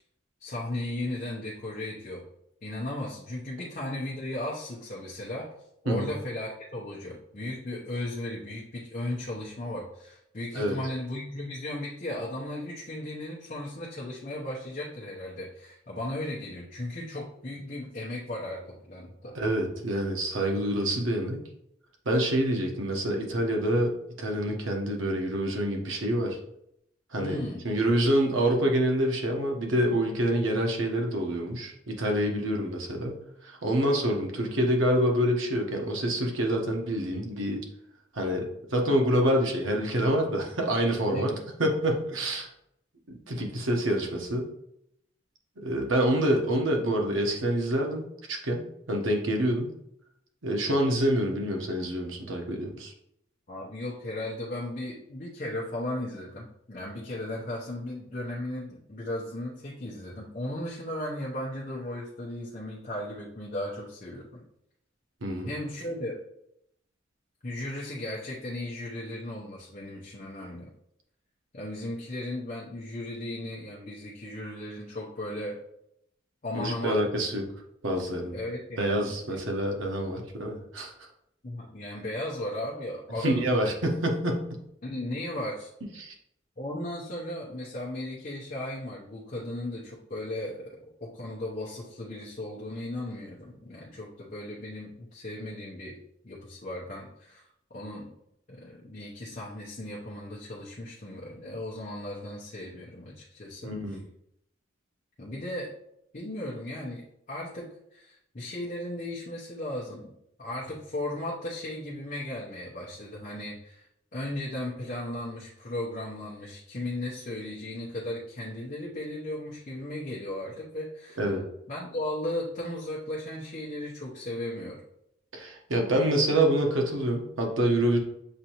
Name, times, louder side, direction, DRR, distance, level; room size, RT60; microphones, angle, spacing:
voice 1, 0.4-2.2 2.6-5.5 5.8-19.3 27.2-27.7 41.0-41.4 53.5-64.4 65.5-66.2 67.4-70.7 71.5-75.6 76.4-77.0 78.3-79.4 81.4-83.5 84.8-85.7 86.6-96.0 96.2-98.1 98.5-103.7 105.2-105.7 106.1-107.0 107.3-113.9 114.1-121.3 121.7-124.8, left 1 dB, 40° left, -4 dB, 0.8 m, -36 dB
voice 2, 19.3-21.4 22.1-23.9 24.2-26.4 27.1-27.4 27.6-37.6 38.1-41.3 41.6-42.5 43.1-44.5 45.6-49.7 50.4-52.9 65.2-65.5 76.5-77.4 77.8-78.4 78.8-80.9 83.2-84.6 86.0-86.1 103.6-104.0 121.2-121.4 125.3-128.0, right 1 dB, 85° right, 2 dB, 1.0 m, -27 dB
6.5 x 2.7 x 2.9 m, 0.76 s
head